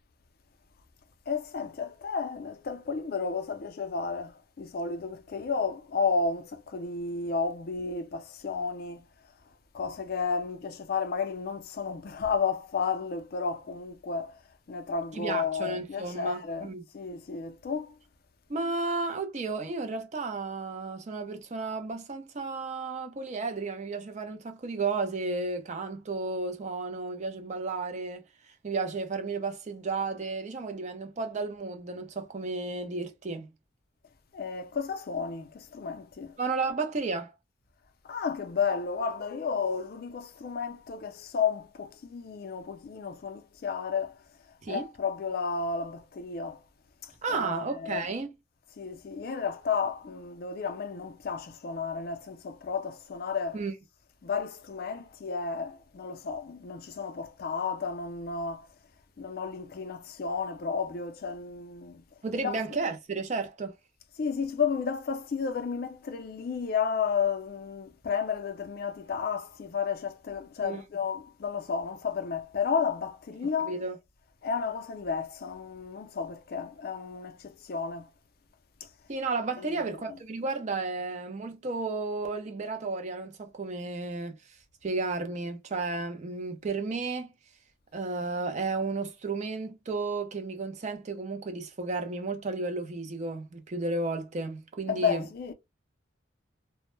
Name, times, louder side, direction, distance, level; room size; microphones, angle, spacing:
voice 1, 1.3-9.0 9.7-14.4 14.7-17.9 34.3-36.4 38.0-44.2 44.7-46.6 47.0-48.1 48.8-53.6 54.2-58.7 59.2-62.0 62.4-62.6 64.2-73.7 74.4-78.1 78.8-78.9 79.6-79.8 80.1-80.2 94.9-95.5, left 5 dB, 50° left, 0.4 m, -32 dB
voice 2, 15.1-16.8 18.5-33.5 36.4-37.3 44.6-44.9 47.2-48.3 53.5-53.7 62.2-63.8 70.6-70.8 73.7-74.0 79.1-84.4 84.8-87.3 87.9-95.2, right 3 dB, 40° right, 0.5 m, -33 dB
2.1 x 2.0 x 3.0 m
head